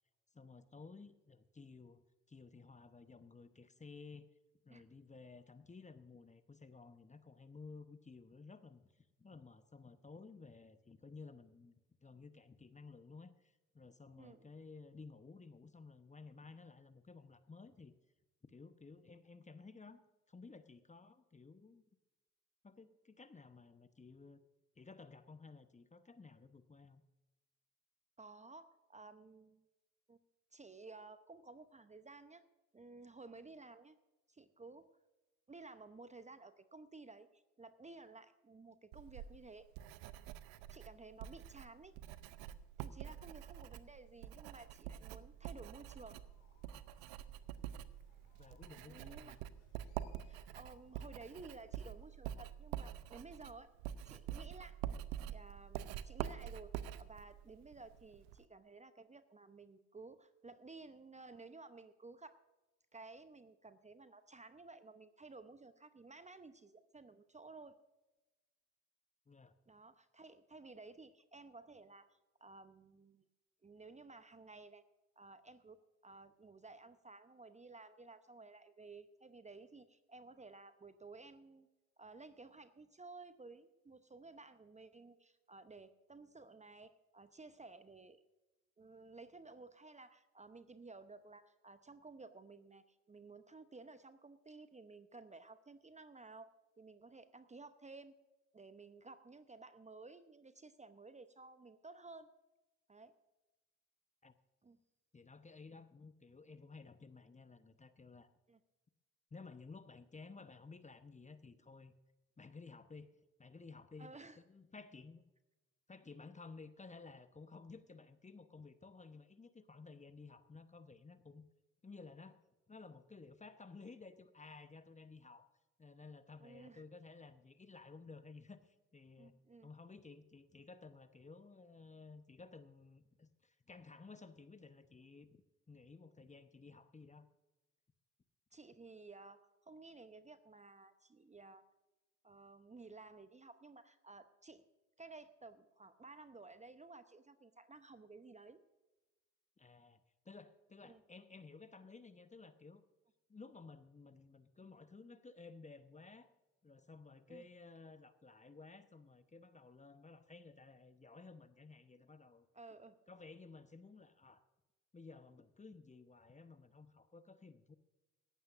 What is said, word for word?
Xong rồi tối rồi chiều chiều thì hòa vào dòng người kẹt xe rồi đi về, thậm chí là mùa này của Sài Gòn thì nó còn hay mưa buổi chiều nữa, rất là rất là mệt. Xong rồi tối về thì coi như là mình gần như cạn kiệt năng lượng luôn ấy. Rồi xong rồi Ừ. cái đi ngủ đi ngủ xong rồi qua ngày mai nó lại là một cái vòng lặp mới. Thì kiểu kiểu em em cảm thấy cái đó, không biết là chị có kiểu có cái cái cách nào mà mà chị chị có từng gặp không, hay là chị có cách nào để vượt qua không? Có, um, chị ờ, cũng có một khoảng thời gian nhé. Ừm, hồi mới đi làm nhé, chị cứ đi làm ở một thời gian ở cái công ty đấy, lặp đi lặp lại một cái công việc như thế, chị cảm thấy nó bị chán ý. Thậm chí là công việc không có vấn đề gì nhưng mà chị lại muốn thay đổi môi trường. Và quyết định của chị là Nhưng mà ờ, hồi đấy thì là chị đổi môi trường thật, nhưng mà đến bây giờ ấy, chị nghĩ lại, à, chị nghĩ lại rồi, và đến bây giờ thì chị cảm thấy là cái việc mà mình cứ lặp đi, nếu như mà mình cứ gặp cái mình cảm thấy mà nó chán như vậy mà mình thay đổi môi trường khác thì mãi mãi mình chỉ dậm chân ở một chỗ thôi. dạ. Đó, thay thay vì đấy thì em có thể là, ờm, nếu như mà hàng ngày này, ờ, em cứ, ờ, ngủ dậy ăn sáng xong rồi đi làm, đi làm xong rồi lại về, thay vì đấy thì em có thể là buổi tối em, ờ, lên kế hoạch đi chơi với một số người bạn của mình, ờ, để tâm sự này, ờ, chia sẻ để, ừm, lấy thêm động lực, hay là, ờ, mình tìm hiểu được là, à, trong công việc của mình này, mình muốn thăng tiến ở trong công ty thì mình cần phải học thêm kỹ năng nào, thì mình có thể đăng ký học thêm để mình gặp những cái bạn mới, những cái chia sẻ mới để cho mình tốt hơn. Đấy. À, Ừ. chị nói cái ý đó cũng kiểu em cũng hay đọc trên mạng nha, là người ta kêu là Ừ. nếu mà những lúc bạn chán và bạn không biết làm gì á thì thôi, bạn cứ đi học đi, bạn cứ đi học đi, Ờ. bạn cứ phát triển phát triển bản thân đi. Có thể là cũng không giúp cho bạn kiếm một công việc tốt hơn, nhưng mà ít nhất cái khoảng thời gian đi học nó có vẻ nó cũng giống như là nó nó là một cái liệu pháp tâm lý để cho à do tôi đang đi học, à, nên là tầm này là Ừ. tôi có thể làm việc ít lại cũng được hay gì đó. Thì Ừ. Ừ. không không biết chị chị chị có từng là kiểu ờ, chị có từng căng thẳng quá xong chị quyết định là chị nghỉ một thời gian chị đi học cái gì đó? Chị thì, ờ, không nghĩ đến cái việc mà chị, ờ, ờ, nghỉ làm để đi học, nhưng mà, ờ, chị cách đây tầm khoảng ba năm đổ lại đây, lúc nào chị cũng trong tình trạng đang học một cái gì đấy. À, tức là tức là Ừm. em em hiểu cái tâm lý này nha, tức là kiểu lúc mà mình mình mình cứ mọi thứ nó cứ êm đềm quá, rồi xong rồi Ừm. cái ờ, lặp lại quá, xong rồi cái bắt đầu lên, bắt đầu thấy người ta là giỏi hơn mình chẳng hạn, vậy là bắt đầu Ờ. Ờ. có vẻ như mình sẽ muốn là à, bây giờ mà mình cứ gì hoài á mà mình không học á, có khi mình thua.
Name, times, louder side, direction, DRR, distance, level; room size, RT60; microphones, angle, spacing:
voice 1, 0.3-4.3 4.6-11.7 12.0-17.9 18.4-21.8 22.6-24.4 24.8-27.0 48.4-49.4 69.3-69.5 104.2-104.3 105.1-108.3 109.3-111.9 112.4-113.1 113.4-115.3 115.9-121.5 121.8-122.4 122.7-125.5 125.8-129.3 129.6-137.3 149.6-152.8 153.3-156.3 156.6-162.5 163.1-164.4 164.9-167.7, left 4 dB, 20° left, 12 dB, 0.9 m, -55 dB
voice 2, 14.2-14.5 28.2-29.6 30.1-30.2 30.5-32.4 32.7-34.0 34.3-34.9 35.5-39.7 40.7-42.0 42.8-46.2 48.9-49.4 50.2-53.7 54.1-54.8 55.3-62.4 62.9-67.8 69.7-73.2 73.6-74.8 75.2-81.7 82.0-88.2 88.8-96.5 96.8-98.1 98.5-102.3 102.9-103.1 104.6-104.8 108.5-108.6 114.0-114.4 126.4-126.8 129.2-129.7 138.5-141.6 142.2-144.6 145.0-148.6 150.8-151.0 157.3-157.4 162.5-163.0, right 3 dB, 20° right, 12 dB, 0.8 m, -55 dB
Writing, 38.9-58.4, right 11 dB, 70° right, 0.7 m, -47 dB
sound 1, 45.9-52.2, left 7 dB, 75° left, 2.4 m, -71 dB
18.5 x 15.0 x 2.6 m, 1.1 s
hypercardioid pair, 50°, 39 cm